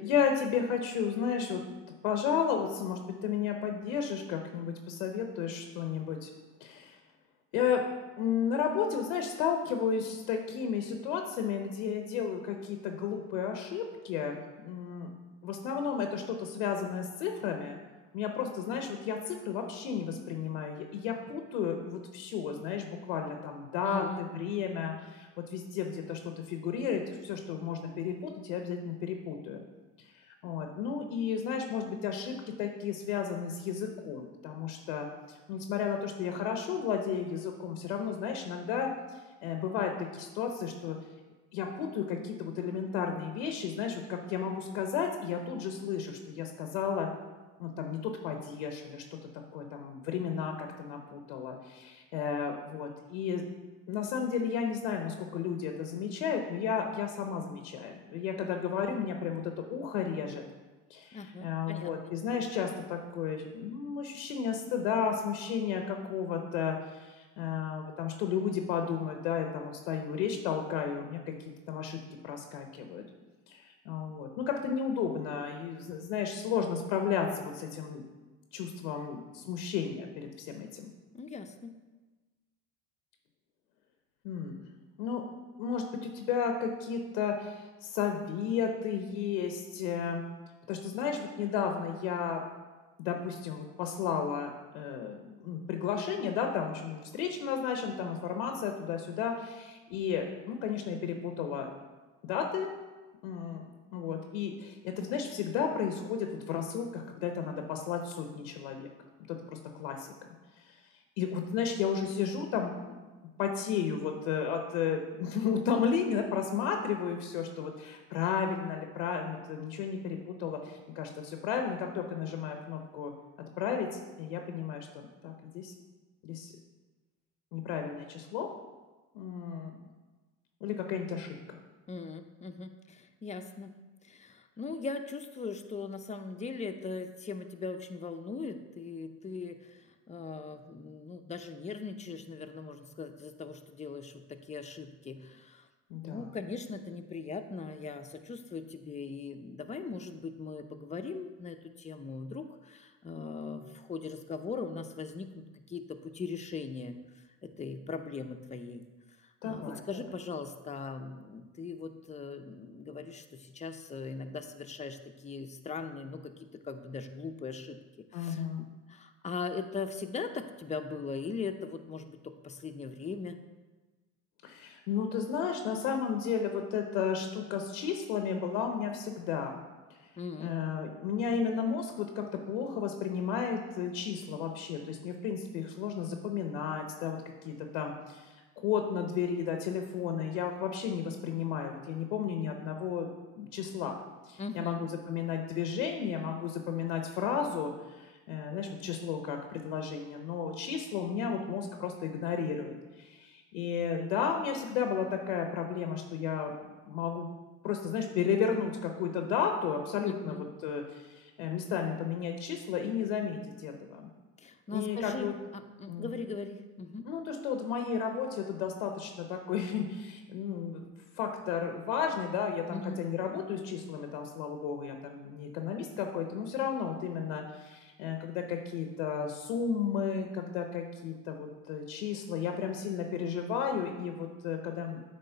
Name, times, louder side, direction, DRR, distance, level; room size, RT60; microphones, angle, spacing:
voice 1, 0.0-1.6 2.0-6.3 6.6-7.0 7.5-7.8 8.2-15.1 15.4-17.8 18.1-29.6 30.0-38.9 39.4-41.0 41.5-47.1 47.6-49.0 49.5-53.4 53.9-60.4 60.9-71.3 71.7-73.0 73.5-78.0 78.5-80.9 84.2-84.6 85.0-85.2 85.6-90.2 90.7-92.4 93.0-101.7 102.2-102.7 103.2-108.9 109.3-110.1 110.6-110.8 111.2-113.0 113.4-123.1 123.6-125.7 126.2-126.5 127.5-128.5 129.1-129.7 130.6-131.6 145.9-146.3 159.4-159.8 168.1-168.7 174.4-179.6 180.4-193.1 193.4-207.3 207.6-214.1 214.7-215.3 215.9-216.1 217.0-220.8 221.2-235.0, left 7 dB, 85° left, 5 dB, 0.7 m, -33 dB
voice 2, 23.8-24.2 61.1-61.9 81.1-81.7 131.9-133.7 134.0-145.7 146.0-157.0 157.4-158.8 159.2-166.3 166.6-167.8 168.1-173.4 180.2-180.6 194.4-194.8 210.1-210.4 214.4-217.1 222.7-223.0, left 4 dB, 20° left, 7 dB, 0.6 m, -40 dB
8.6 x 3.1 x 5.5 m, 1.2 s
supercardioid pair, 85°, 31 cm